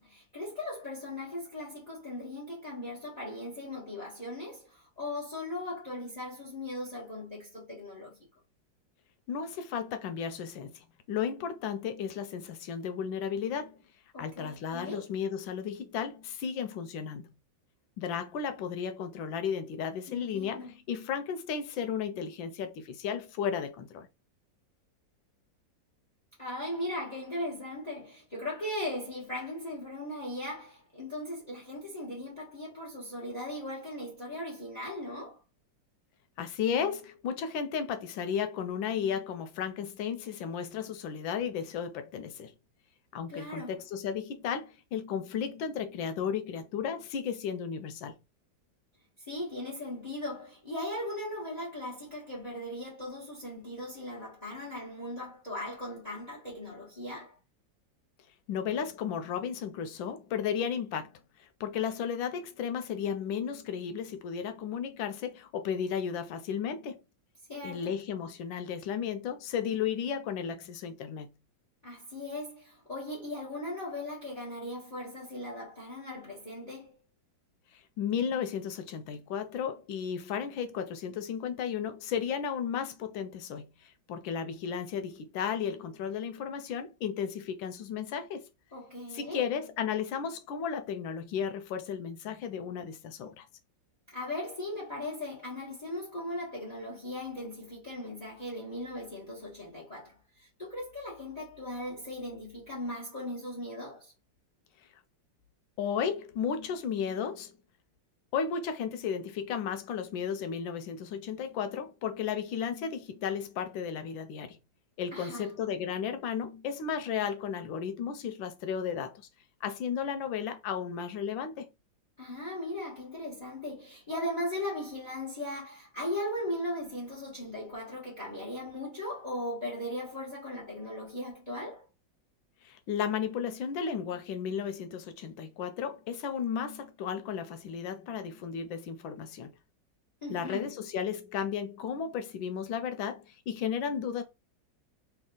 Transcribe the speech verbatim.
¿Crees que los personajes clásicos tendrían que cambiar su apariencia y motivaciones o solo actualizar sus miedos al contexto tecnológico? No hace falta cambiar su esencia. Lo importante es la sensación de vulnerabilidad. Al Ok. trasladar los miedos a lo digital, siguen funcionando. Drácula podría controlar identidades en línea Entiendo. y Frankenstein ser una inteligencia artificial fuera de control. Ay, mira, qué interesante. Yo creo que si Frankenstein fuera una I A, entonces la gente sentiría empatía por su soledad igual que en la historia original, ¿no? Así es, mucha gente empatizaría con una I A como Frankenstein si se muestra su soledad y deseo de pertenecer. Aunque el Claro. contexto sea digital, el conflicto entre creador y criatura sigue siendo universal. Sí, tiene sentido. ¿Y hay alguna novela clásica que perdería todo su sentido si la adaptaron al mundo actual con tanta tecnología? Novelas como Robinson Crusoe perderían impacto, porque la soledad extrema sería menos creíble si pudiera comunicarse o pedir ayuda fácilmente. El Cierto. eje emocional de aislamiento se diluiría con el acceso a Internet. Así es. Oye, ¿y alguna novela que ganaría fuerza si la adaptaran al presente? mil novecientos ochenta y cuatro y Fahrenheit cuatrocientos cincuenta y uno serían aún más potentes hoy, porque la vigilancia digital y el control de la información intensifican sus mensajes. Ok. Si quieres, analizamos cómo la tecnología refuerza el mensaje de una de estas obras. A ver, sí, me parece. Analicemos cómo la tecnología intensifica el mensaje de mil novecientos ochenta y cuatro. ¿Tú crees que la gente actual se identifica más con esos miedos? Hoy, muchos miedos Hoy mucha gente se identifica más con los miedos de mil novecientos ochenta y cuatro porque la vigilancia digital es parte de la vida diaria. El Ajá. concepto de gran hermano es más real con algoritmos y rastreo de datos, haciendo la novela aún más relevante. Ah, mira, qué interesante. Y además de la vigilancia, ¿hay algo en mil novecientos ochenta y cuatro que cambiaría mucho o perdería fuerza con la tecnología actual? La manipulación del lenguaje en mil novecientos ochenta y cuatro es aún más actual con la facilidad para difundir desinformación. Las Ujú. redes sociales cambian cómo percibimos la verdad y generan dudas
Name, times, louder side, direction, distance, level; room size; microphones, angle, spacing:
voice 1, 0.0-8.2 14.1-15.1 20.1-20.7 26.4-35.4 43.3-43.8 49.2-57.4 67.5-67.9 71.8-76.9 88.7-89.4 94.1-104.1 115.1-115.5 122.2-131.8 140.2-140.7, left 1 dB, 25° left, 1.4 m, -38 dB
voice 2, 9.3-13.8 14.2-17.3 18.0-24.1 36.4-42.5 43.1-48.2 58.5-67.0 67.6-71.3 77.7-88.5 89.1-93.5 105.8-107.6 108.3-114.6 115.0-119.3 119.6-121.7 132.6-139.5 140.3-144.2, left 7 dB, 90° left, 1.4 m, -34 dB
3.5 x 2.7 x 3.7 m
omnidirectional pair, 2.0 m